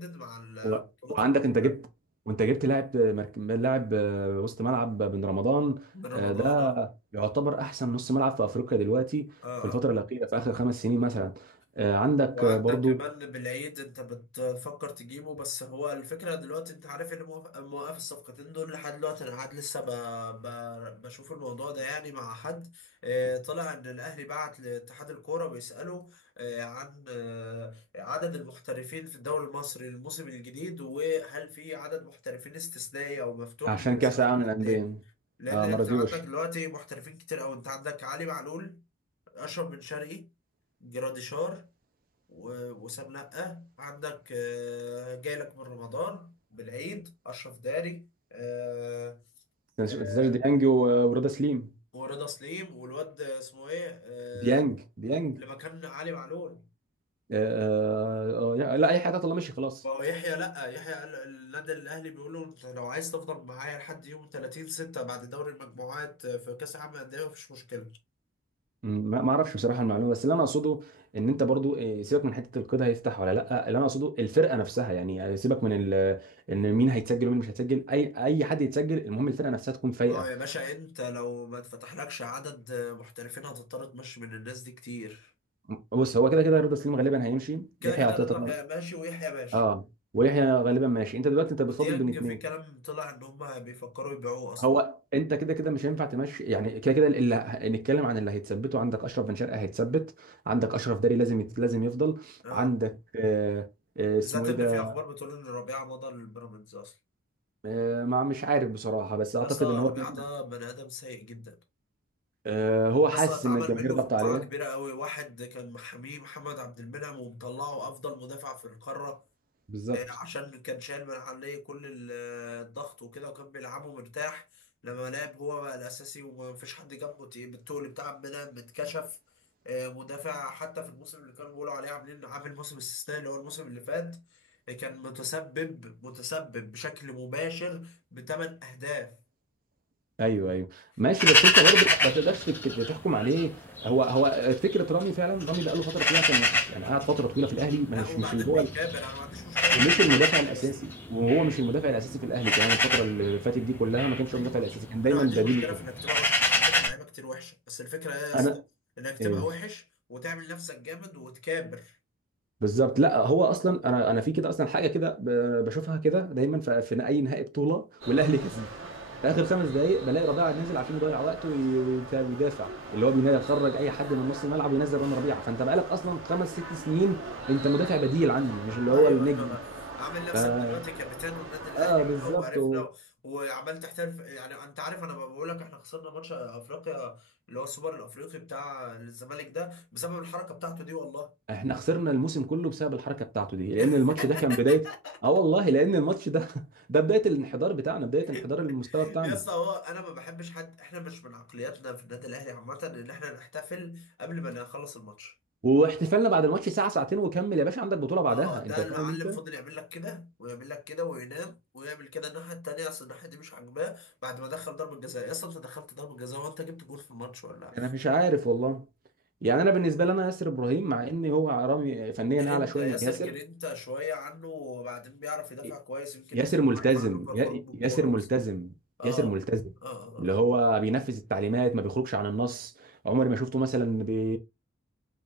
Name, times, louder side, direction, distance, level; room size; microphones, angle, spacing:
voice 1, 0.0-1.3 1.6-1.7 5.9-6.8 9.4-9.8 12.3-33.9 34.2-34.3 34.6-34.8 35.4-38.8 39.3-40.3 40.8-41.7 42.3-48.1 48.3-49.2 49.9-50.4 51.9-54.6 55.4-56.6 59.8-68.0 80.0-85.3 87.8-89.6 91.7-94.6 102.4-102.8 104.2-106.9 109.4-111.6 113.1-119.2 119.9-124.4 124.8-129.2 129.6-134.2 134.7-139.2 141.2-141.4 147.9-150.7 154.3-154.7 155.0-158.5 159.0-159.8 160.1-161.9 168.2-168.3 178.9-179.6 180.0-182.9 183.2-191.3 193.8-195.3 198.3-198.5 198.8-205.3 208.3-217.9 222.4-228.1 229.0-229.4 229.8-230.4, left 4 dB, 70° left, 1.0 m, -37 dB
voice 2, 1.1-1.8 2.3-5.9 6.1-9.3 9.6-11.5 11.8-13.0 33.7-35.0 35.5-36.2 49.8-51.7 54.4-55.4 57.3-59.8 68.8-80.2 85.7-88.5 89.5-89.8 90.1-92.4 94.6-103.7 104.0-104.9 107.6-110.0 112.4-114.4 119.7-120.0 140.2-143.6 143.8-148.7 149.7-155.7 158.3-158.6 159.2-159.4 162.6-168.7 169.2-177.2 177.5-179.6 180.3-180.8 181.8-182.8 191.5-194.9 195.2-199.4 205.6-209.4 217.7-218.9 219.4-223.3 226.3-228.7 229.0-229.6 230.2-234.4, right 3 dB, 45° right, 0.6 m, -26 dB
sound 1, 141.2-143.5 143.8-145.1 145.4-156.9, left 2 dB, 10° left, 0.5 m, -26 dB
sound 2, 168.0-182.4, right 2 dB, 85° right, 1.1 m, -40 dB
4.2 x 3.3 x 2.4 m
head